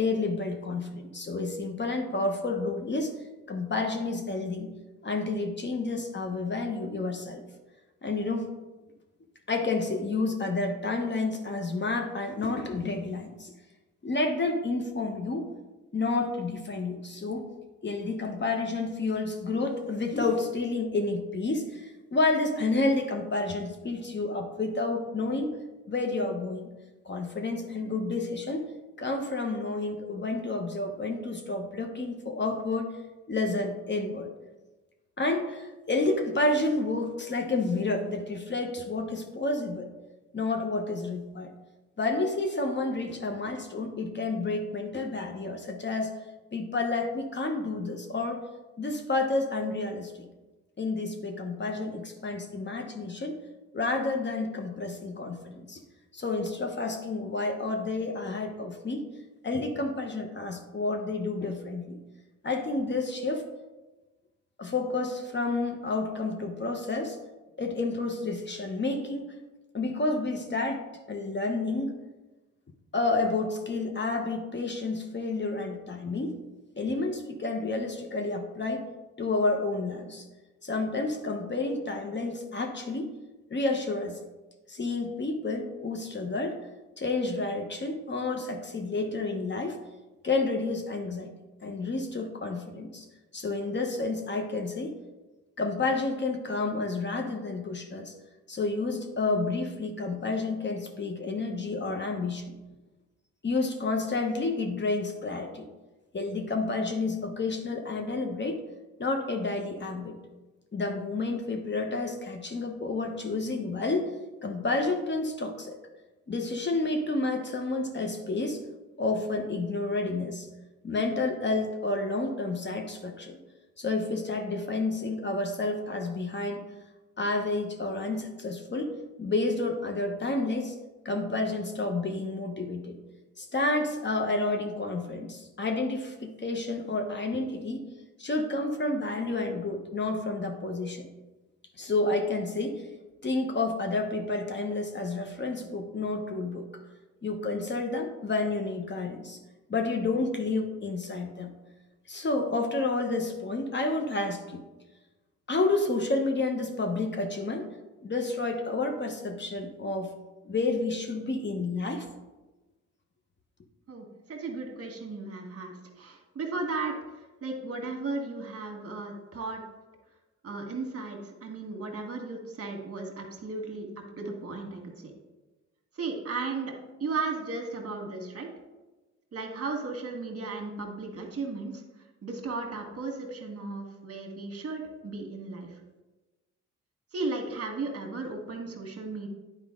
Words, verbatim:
rarely build confidence. So, a simple and powerful rule is comparison is healthy until it changes how we value yourself. And you know, I can say use other timelines as map and not deadlines. Let them inform you, not define you. So, healthy comparison fuels growth without stealing any peace, while this unhealthy comparison speeds you up without knowing where you are going. Confidence and good decision come from knowing when to observe, when to stop looking for outward, listen inward. And healthy comparison works like a mirror that reflects what is possible, not what is required. When we see someone reach a milestone, it can break mental barriers such as people like me can't do this or this path is unrealistic. In this way, comparison expands imagination rather than compressing confidence. So instead of asking why are they ahead of me, healthy comparison asks what they do differently. I think this shift focus from outcome to process, it improves decision making because we start learning uh, about skill, habit, patience, failure, and timing, elements we can realistically apply to our own lives. Sometimes comparing timelines actually reassures us. Seeing people who struggled, change direction, or succeed later in life can reduce anxiety and restore confidence. So, in this sense, I can say comparison can calm us rather than push us. So, used uh, briefly, comparison can speak energy or ambition. Used constantly, it drains clarity. Healthy comparison is occasional and deliberate, not a daily habit. The moment we prioritize catching up over choosing well, comparison turns toxic. Decision made to match someone else's pace often ignore readiness, mental health, or long-term satisfaction. So if we start defining ourselves as behind, average, or unsuccessful based on other timelines, comparison stop being motivated. Starts uh, eroding confidence. Identification or identity should come from value and growth, not from the position. So I can say, think of other people timeless as reference book, not rule book. You consult them when you need guidance, but you don't live inside them. So after all this point, I want to ask you, how do social media and this public achievement destroy our perception of where we should be in life? Oh, such a good question you have asked. Before that, like whatever you have uh, thought, uh, insights, I mean, whatever you said was absolutely up to the point, I could say. See, and you asked just about this, right? Like how social media and public achievements distort our perception of where we should be in life. See, like, have you ever opened social media?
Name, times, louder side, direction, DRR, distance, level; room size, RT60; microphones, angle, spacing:
voice 1, 0.0-3.1 3.5-4.7 5.0-7.4 8.0-8.5 9.5-13.5 14.0-15.5 15.9-17.5 17.8-25.5 25.9-26.7 27.0-28.7 29.0-32.9 33.3-34.3 35.2-39.9 40.3-41.5 42.0-46.2 46.5-48.4 48.8-50.3 50.8-53.4 53.7-55.8 56.1-59.1 59.4-62.0 62.4-63.5 64.6-67.2 67.6-69.3 69.7-72.0 72.9-76.4 76.8-78.9 79.2-80.2 80.6-83.1 83.5-84.2 84.7-86.6 87.0-89.8 90.2-91.3 91.6-93.1 93.3-95.0 95.6-98.1 98.5-102.6 103.4-105.6 106.1-108.6 109.0-110.2 110.7-114.1 114.4-115.8 116.3-118.6 119.0-120.5 120.8-123.4 123.8-126.6 127.2-130.7 131.0-133.0 133.4-137.8 138.2-141.1 141.8-142.8 143.2-146.7 147.2-149.4 149.7-151.5 152.1-154.6 155.5-157.7 158.0-160.1 160.4-162.1, left 3 dB, 35° left, 4 dB, 1.0 m, -30 dB
voice 2, 163.9-169.6 170.4-173.9 174.2-175.1 175.9-176.7 177.0-178.5 179.3-181.8 182.2-185.8 187.1-189.3, right 3 dB, 50° right, 2 dB, 1.5 m, -35 dB
9.7 x 4.7 x 3.7 m, 1.1 s
cardioid pair, 80°, 31 cm